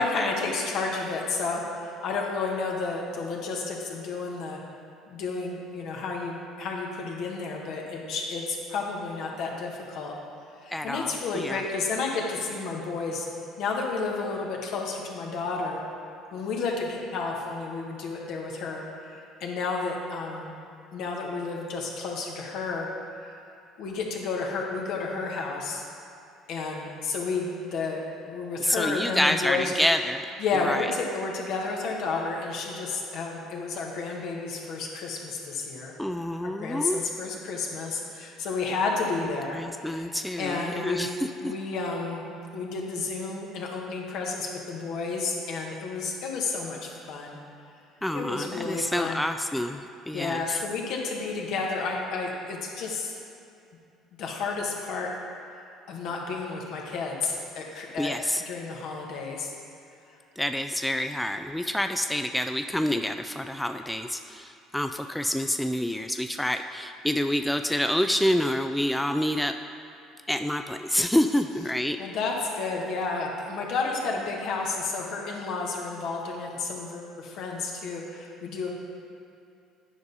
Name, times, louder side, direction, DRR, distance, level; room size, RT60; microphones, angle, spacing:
voice 1, 0.0-4.6 5.1-10.1 10.6-13.3 13.6-15.8 16.3-18.8 19.4-20.6 20.9-22.9 23.2-23.4 23.8-25.8 26.5-28.0 28.3-29.7 30.4-35.9 36.4-40.1 40.4-41.1 41.4-42.2 42.5-47.4 48.1-49.2 50.1-53.1 54.2-55.1 55.9-58.1 58.5-59.5 72.0-78.7, left 4 dB, 65° left, 0 dB, 1.2 m, -31 dB
voice 2, 10.7-11.6 28.6-30.2 30.6-30.9 36.0-37.0 39.2-41.5 48.0-50.6 58.0-58.4 60.4-69.5 70.3-72.0, left 1 dB, 5° left, 6 dB, 0.3 m, -28 dB
9.5 x 5.3 x 4.1 m, 2.6 s
hypercardioid pair, 65°, 0 cm